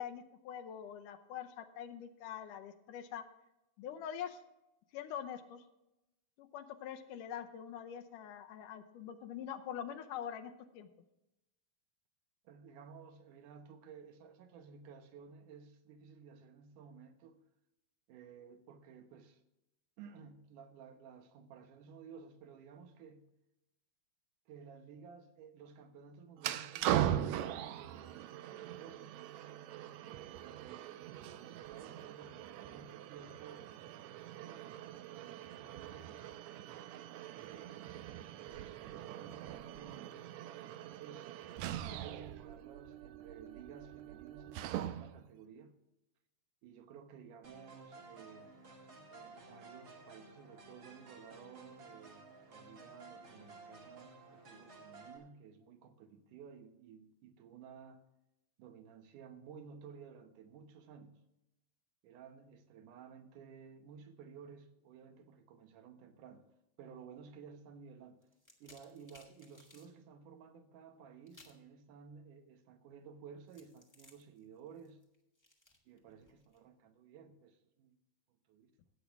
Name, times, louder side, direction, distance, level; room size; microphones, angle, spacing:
voice 1, 0.0-3.2 3.8-4.4 4.9-5.6 6.4-10.9, left 9 dB, 75° left, 2.3 m, -44 dB
voice 2, 12.4-17.4 18.1-19.4 20.0-23.3 24.5-29.2 30.0-33.7 34.3-36.2 36.7-40.2 40.7-45.8 46.6-48.5 49.1-58.0 58.6-61.2 62.0-66.4 66.8-68.2 68.6-75.0 75.9-78.0 78.5-78.7, right 6 dB, 75° right, 2.5 m, -55 dB
sound 1, 26.4-45.3, right 12 dB, 90° right, 1.6 m, -41 dB
sound 2, 47.4-55.2, right 3 dB, 40° right, 2.0 m, -55 dB
sound 3, 68.3-69.9 71.3-71.7 73.5-76.6, left 1 dB, 15° left, 0.6 m, -63 dB
16.0 x 8.5 x 3.5 m
omnidirectional pair, 3.9 m